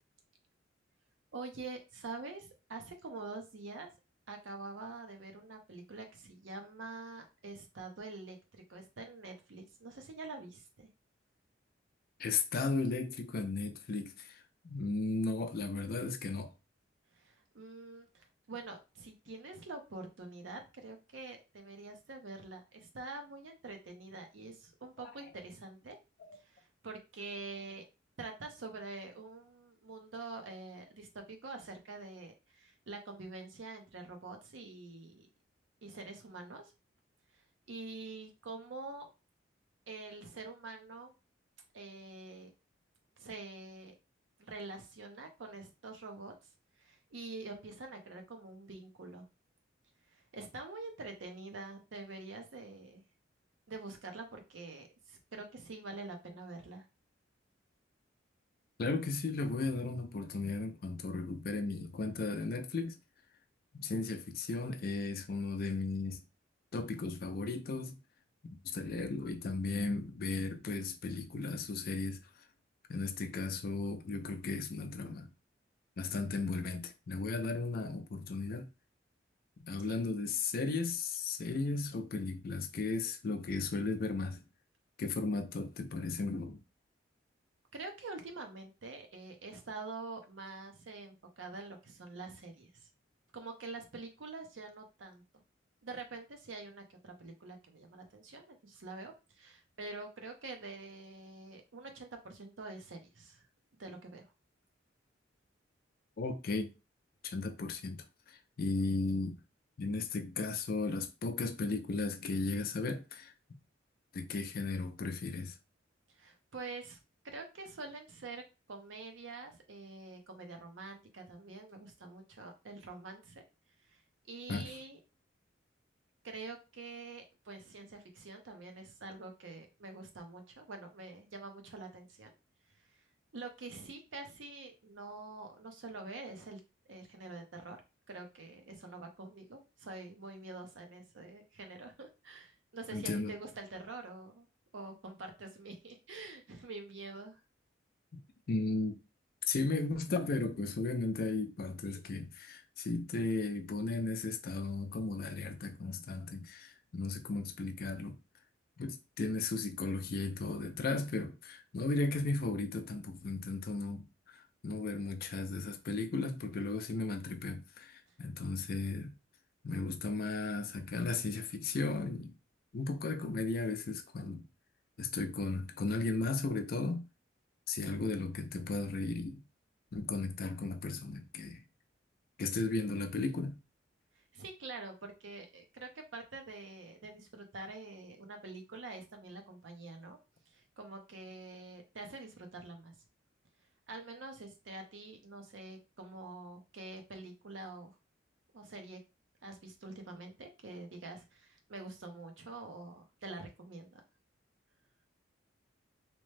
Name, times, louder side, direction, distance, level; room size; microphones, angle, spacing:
voice 1, 1.3-3.9 4.3-10.9 17.2-26.0 26.3-27.8 28.2-35.3 35.8-36.7 37.7-39.1 39.9-41.1 41.7-42.5 43.2-43.9 44.4-46.3 46.8-49.2 50.1-53.0 53.7-56.9 79.8-80.0 87.7-92.9 93.3-95.2 95.8-103.4 103.8-104.2 116.1-117.0 117.2-118.4 118.7-123.4 123.9-124.0 124.3-125.0 126.2-132.3 133.3-136.6 136.9-137.8 138.1-144.5 144.7-147.4 184.3-190.2 190.5-193.0 193.9-197.9 198.5-199.0 199.4-204.0, right 3 dB, 80° right, 0.7 m, -46 dB
voice 2, 12.2-16.5 58.8-63.0 63.7-66.2 66.7-68.0 68.6-72.3 72.9-75.3 76.0-78.7 79.6-84.4 85.0-86.6 106.2-106.7 107.2-109.4 109.8-113.3 114.1-115.6 124.5-124.8 142.9-143.3 148.1-148.2 148.5-149.0 149.5-158.2 158.8-169.2 169.6-172.3 172.7-174.4 175.0-177.1 177.7-179.4 179.9-181.6 182.4-183.6, left 3 dB, 50° left, 0.4 m, -35 dB
2.9 x 2.0 x 3.2 m
head